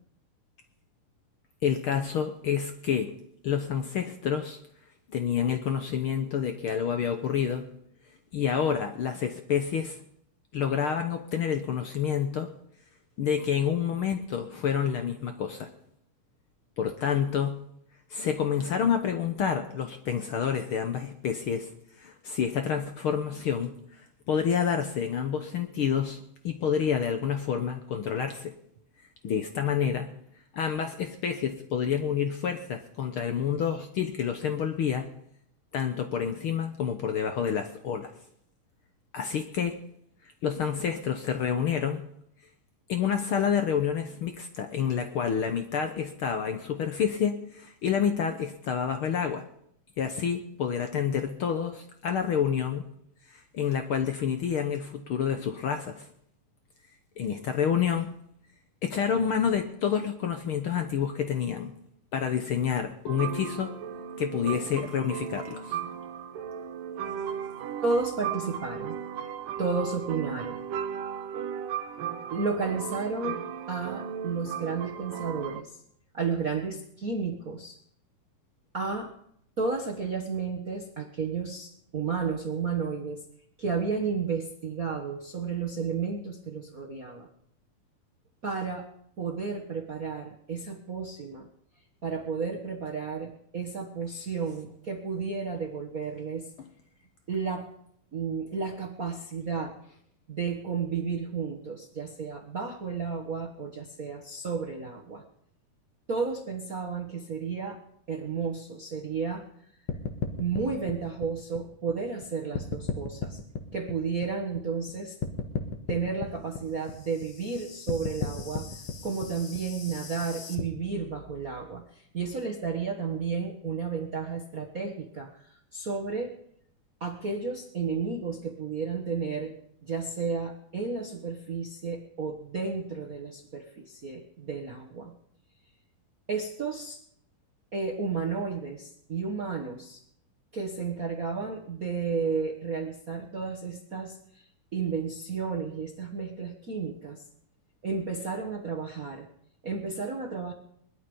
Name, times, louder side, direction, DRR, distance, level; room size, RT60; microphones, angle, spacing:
voice 1, 1.6-3.1 3.4-4.6 5.1-7.6 8.3-10.0 10.5-12.5 13.2-15.7 16.8-17.6 18.1-21.7 22.0-23.7 24.3-28.5 29.2-30.1 30.5-35.1 35.7-38.1 39.1-39.8 40.4-42.0 42.9-49.4 50.0-52.9 53.3-56.1 57.2-58.1 58.8-61.7 62.1-63.7 64.2-65.8, left 7 dB, 75° left, 7 dB, 1.2 m, -28 dB
sound 1, 63.1-75.6, right 8 dB, 85° right, 2.6 m, -36 dB
voice 2, 67.8-69.0 69.6-70.6 72.3-73.4 73.7-75.8 76.1-77.8 78.7-79.1 79.6-83.2 83.6-87.3 88.4-88.9 89.2-91.5 92.0-96.5 97.3-97.7 98.1-99.8 100.3-105.2 106.1-107.8 108.1-109.5 110.4-113.4 113.7-115.2 115.9-118.7 119.0-126.4 127.0-129.5 129.8-135.1 136.3-137.0 137.7-140.0 140.5-144.2 144.7-147.2 147.8-149.3 149.6-150.5, right 5 dB, 55° right, 2 dB, 0.9 m, -32 dB
sound 2, 109.9-112.2 112.5-114.9 115.2-120.6, left 6 dB, 55° left, 2.3 m, -35 dB
21.0 x 12.0 x 5.4 m, 0.71 s
omnidirectional pair, 3.7 m